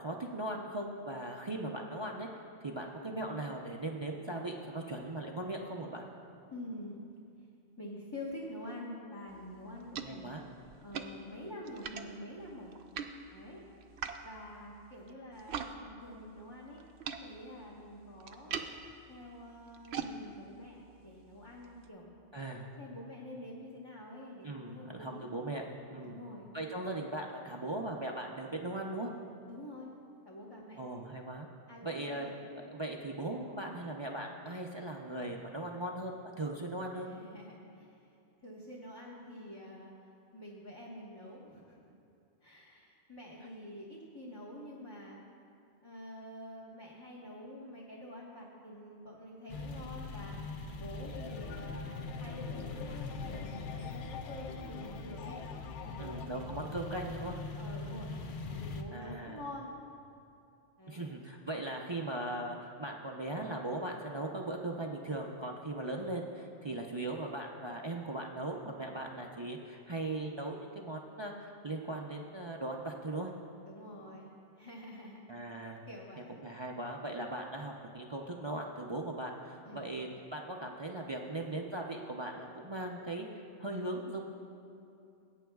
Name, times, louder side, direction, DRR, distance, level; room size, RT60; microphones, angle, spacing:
voice 1, 0.0-6.0 10.0-10.4 22.3-22.7 24.4-26.2 26.5-29.1 30.8-31.5 31.8-32.3 32.6-37.1 56.0-57.4 58.9-59.4 60.9-73.3 75.3-75.9 76.4-84.3, right 2 dB, 35° right, 0 dB, 0.5 m, -39 dB
voice 2, 6.5-7.0 7.8-10.3 10.8-12.7 13.3-13.6 14.2-16.8 17.1-18.6 19.1-22.1 22.8-25.2 26.0-26.5 29.5-29.9 30.2-30.8 31.7-32.3 36.9-38.1 38.4-39.9 40.3-41.8 42.4-45.2 45.8-50.4 50.8-51.9 52.2-55.5 55.8-56.4 57.6-58.2 58.5-59.7 60.8-61.1 73.6-75.2 75.9-76.3 79.6-79.9, left 1 dB, 20° left, -6 dB, 1.2 m, -47 dB
sound 1, 9.3-15.7 16.0-21.9, right 6 dB, 70° right, 0.8 m, -45 dB
sound 2, 49.5-58.8, left 3 dB, 50° left, 0.8 m, -42 dB
sound 3, 51.1-56.3, left 6 dB, 80° left, 0.9 m, -46 dB
20.5 x 9.1 x 2.3 m, 2.6 s
omnidirectional pair, 1.2 m